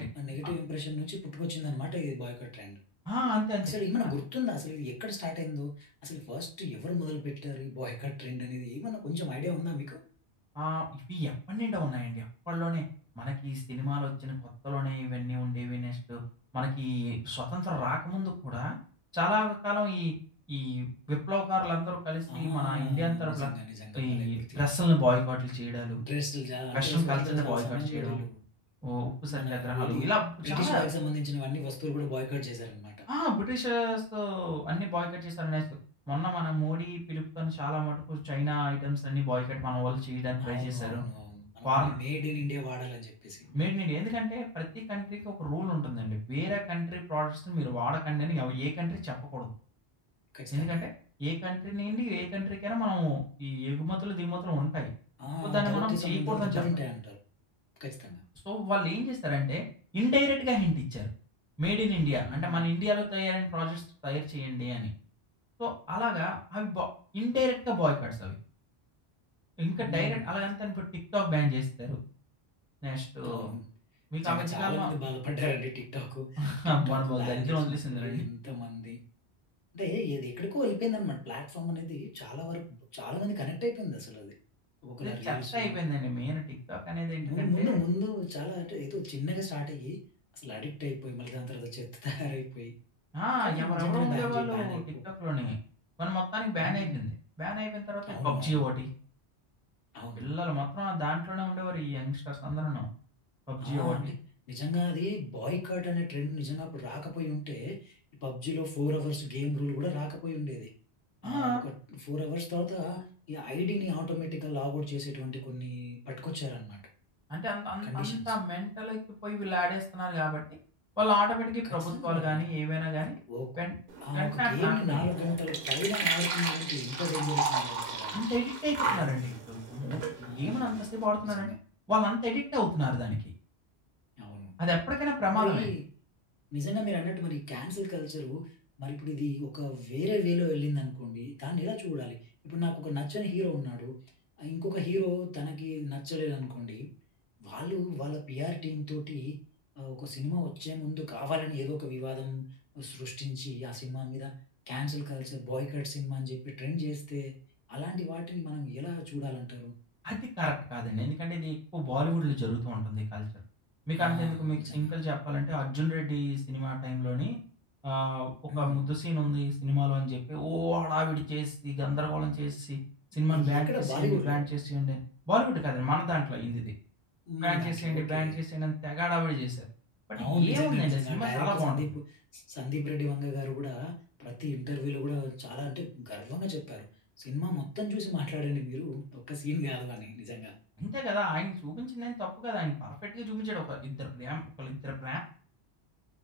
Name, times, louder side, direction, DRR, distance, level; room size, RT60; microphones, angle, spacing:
voice 1, 0.2-2.8 3.6-10.0 22.3-24.7 26.1-28.4 29.3-30.1 30.4-33.1 40.4-43.5 50.3-50.8 55.2-57.2 57.8-58.2 62.2-62.7 69.8-70.5 73.2-73.7 74.2-79.0 79.7-82.6 82.9-84.3 84.8-85.8 87.2-90.0 90.4-92.7 93.4-94.8 96.6-97.0 98.1-98.6 99.9-100.3 103.6-104.2 104.5-110.7 111.2-116.8 117.8-118.3 121.6-122.4 123.0-123.6 124.0-128.2 128.9-129.4 130.3-130.9 131.2-131.5 134.2-134.6 135.3-135.8 136.5-138.5 138.8-144.0 144.4-146.9 147.4-149.4 149.8-152.5 152.7-154.3 154.7-157.4 157.7-159.7 164.0-164.9 168.5-168.8 173.3-174.4 177.3-178.4 180.2-181.9 182.3-183.9 184.2-186.8 187.2-190.5, left 3 dB, 65° left, 0 dB, 0.9 m, -35 dB
voice 2, 3.1-3.7 4.0-4.1 10.5-12.8 13.2-16.2 16.5-18.8 19.1-20.1 20.5-23.5 23.9-26.0 26.7-28.2 28.8-30.8 33.1-35.7 36.1-41.0 41.6-41.9 43.5-49.5 50.5-50.9 51.2-54.9 55.4-56.6 58.4-59.6 59.9-61.1 61.6-64.9 65.6-66.9 67.1-68.3 69.6-70.8 71.1-72.0 72.8-73.5 74.1-74.9 76.4-78.2 85.0-87.8 93.1-95.6 96.0-97.1 97.4-98.9 100.2-102.9 103.5-104.1 111.2-111.6 117.3-120.4 121.0-123.1 123.6-123.7 124.1-125.0 128.1-131.5 131.9-133.2 134.6-135.7 160.0-163.2 163.9-167.4 167.8-172.8 173.1-173.7 174.0-175.0 175.3-176.7 177.4-179.6 180.1-181.8 190.8-195.2, left 1 dB, 5° right, -3 dB, 0.5 m, -31 dB
sound 1, 123.9-131.1, right 4 dB, 70° right, 0.8 m, -35 dB
2.8 x 2.0 x 2.3 m, 0.42 s
omnidirectional pair, 1.1 m